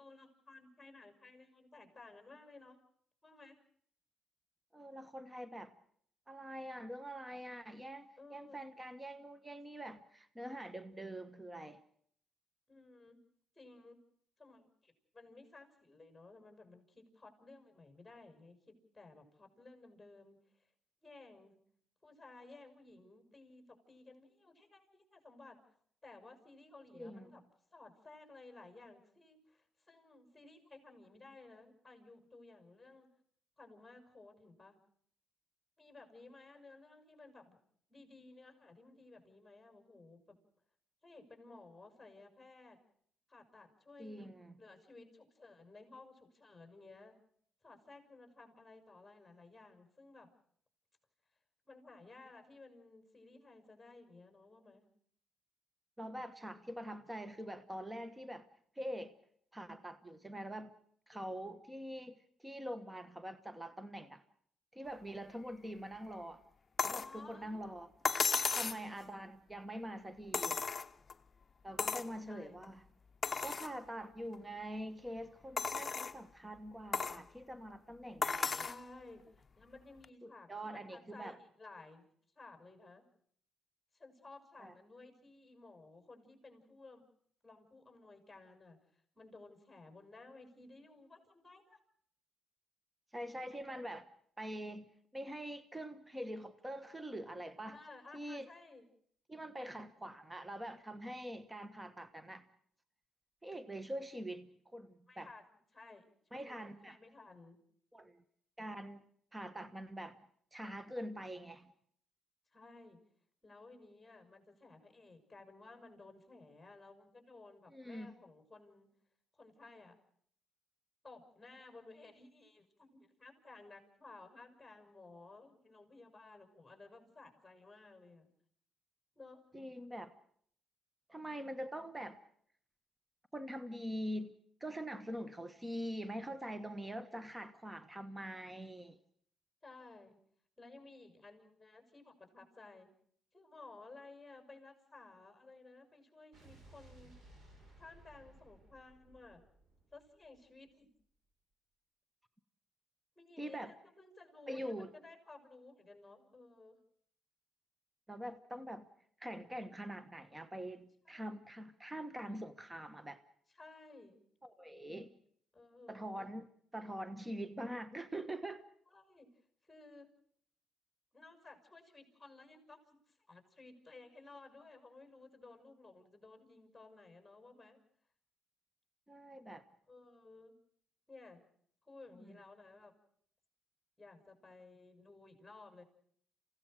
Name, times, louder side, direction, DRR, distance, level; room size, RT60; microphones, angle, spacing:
voice 1, 0.0-2.8 3.2-3.6 8.2-8.6 12.7-13.2 13.6-14.0 14.4-20.7 21.0-21.6 22.0-25.6 26.0-27.4 27.7-33.1 33.6-34.7 35.8-37.6 37.9-40.4 41.0-42.8 43.3-47.1 47.6-50.3 51.7-54.8 56.0-56.8 61.1-61.6 66.9-67.8 72.3-72.6 78.6-82.1 82.3-83.1 83.9-87.0 87.4-91.8 93.4-93.8 97.6-98.8 105.1-105.4 105.7-107.6 112.5-113.0 113.4-118.9 119.3-120.0 121.0-128.3 129.1-129.4 139.6-140.2 140.6-142.9 143.3-147.2 147.8-149.4 149.9-150.9 153.2-156.8 161.0-161.4 163.5-164.2 165.5-166.4 168.9-169.3 169.6-170.1 171.1-177.8 179.9-180.6 181.1-181.4 181.9-182.9 184.0-185.8, left 3 dB, 10° left, 6 dB, 6.1 m, -57 dB
voice 2, 4.7-5.7 6.3-11.8 26.9-27.3 44.0-44.6 56.0-58.5 58.7-59.1 59.5-60.7 61.1-64.2 64.7-66.4 66.8-67.9 68.5-70.6 71.6-72.8 73.4-78.6 80.2-81.4 84.6-84.7 93.1-94.1 94.4-94.9 95.1-97.8 98.1-98.5 99.3-102.4 103.4-105.3 106.3-107.0 107.9-108.2 108.6-109.0 109.3-110.2 110.5-111.7 117.7-118.2 129.5-130.1 131.1-132.2 133.3-139.0 153.4-153.7 154.5-154.9 158.1-158.9 159.2-163.2 164.4-165.1 165.9-166.5 166.7-168.7 179.1-179.6 182.2-182.3, equal, 15° right, 12 dB, 1.3 m, -44 dB
sound 1, 66.8-67.1 68.1-68.8 70.3-71.1 71.8-72.1 72.6-72.7 73.2-73.7 74.3-74.4 75.6-76.2 76.9-77.2 78.2-78.8 80.0-80.1, left 5 dB, 30° left, 0.9 m, -34 dB
Explosion, 146.3-150.7, right 2 dB, 50° right, 7.9 m, -60 dB
27.5 x 17.0 x 6.5 m, 0.64 s
cardioid pair, 90°, 0 cm